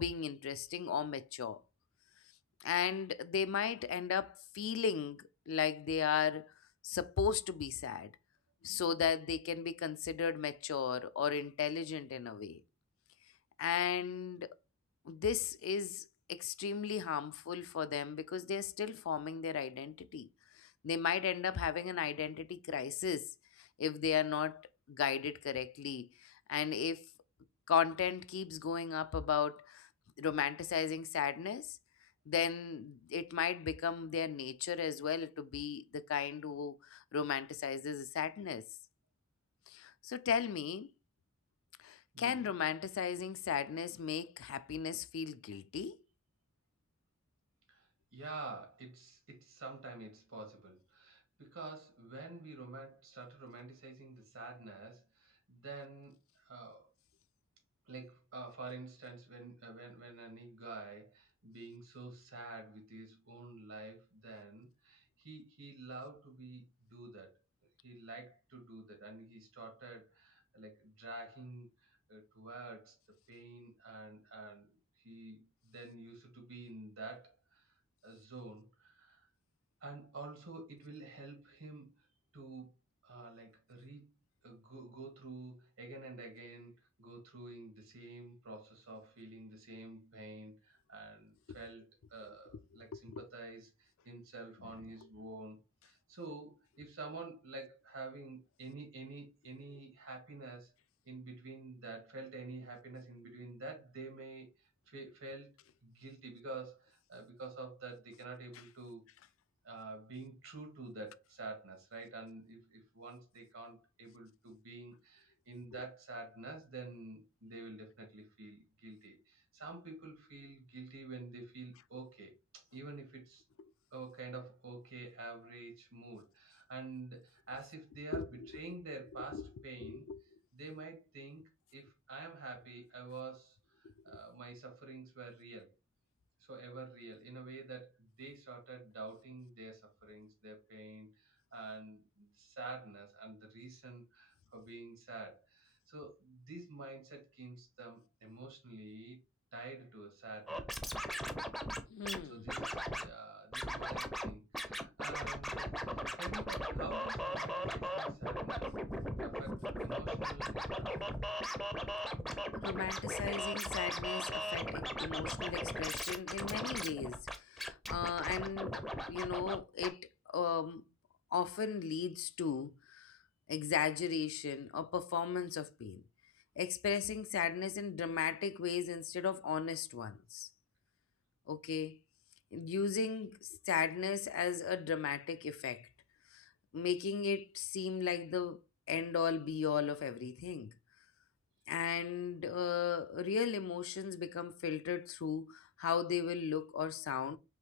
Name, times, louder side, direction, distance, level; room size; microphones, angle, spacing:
voice 1, 0.0-1.6 2.6-6.5 6.8-8.1 8.6-12.6 13.6-14.5 15.1-20.3 20.8-23.3 23.8-24.6 24.9-27.0 27.7-29.9 30.2-31.7 32.3-38.6 39.7-40.9 41.8-46.0 92.9-93.2 128.1-128.3 129.8-130.2 151.9-152.4 162.6-167.2 167.5-170.0 170.3-170.8 171.3-173.1 173.5-176.0 176.6-180.5 181.5-182.0 182.5-185.9 186.3-186.4 186.7-188.6 188.9-190.7 191.7-197.4, left 7 dB, 70° left, 0.4 m, -35 dB
voice 2, 42.1-42.5 47.7-56.9 57.9-67.4 67.8-73.0 73.3-74.7 75.0-77.7 78.0-79.3 79.8-82.1 82.3-82.7 83.0-84.1 84.4-86.7 87.0-95.6 95.8-100.7 101.1-105.5 105.8-109.0 109.6-123.4 123.9-130.1 130.5-131.4 131.7-135.7 136.5-149.2 149.5-150.7 152.2-158.7 159.2-161.0 163.6-163.7, right 3 dB, 90° right, 1.9 m, -49 dB
Scratching (performance technique), 150.5-152.2 152.5-153.1 153.5-154.3 154.5-169.6 169.8-169.9, equal, ahead, 0.4 m, -39 dB
4.7 x 3.1 x 3.2 m
head